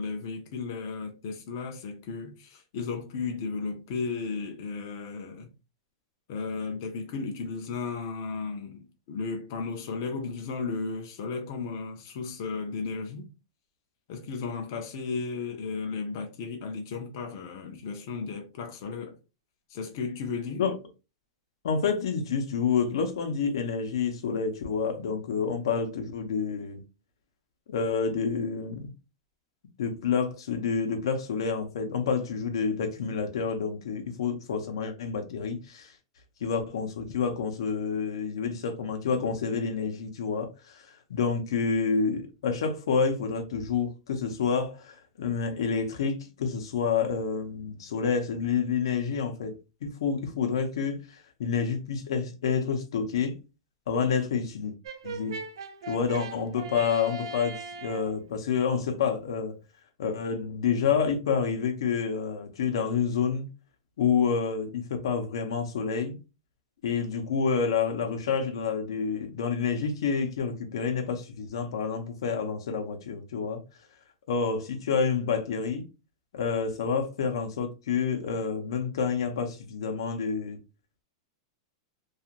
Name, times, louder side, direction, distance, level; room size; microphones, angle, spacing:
voice 1, 0.0-5.5 6.3-13.3 14.1-19.2 19.7-20.7, left 4 dB, 40° left, 0.5 m, -34 dB
voice 2, 21.6-26.8 27.7-28.9 29.8-35.9 36.4-40.8 41.1-53.4 53.9-54.7 55.0-55.4 55.9-59.6 60.0-63.5 64.0-66.2 66.8-73.6 74.3-75.8 76.3-80.6, left 6 dB, 85° left, 0.7 m, -28 dB
Brass instrument, 54.8-58.2, right 3 dB, 80° right, 0.5 m, -39 dB
2.5 x 2.4 x 2.8 m
supercardioid pair, 180°, 3 cm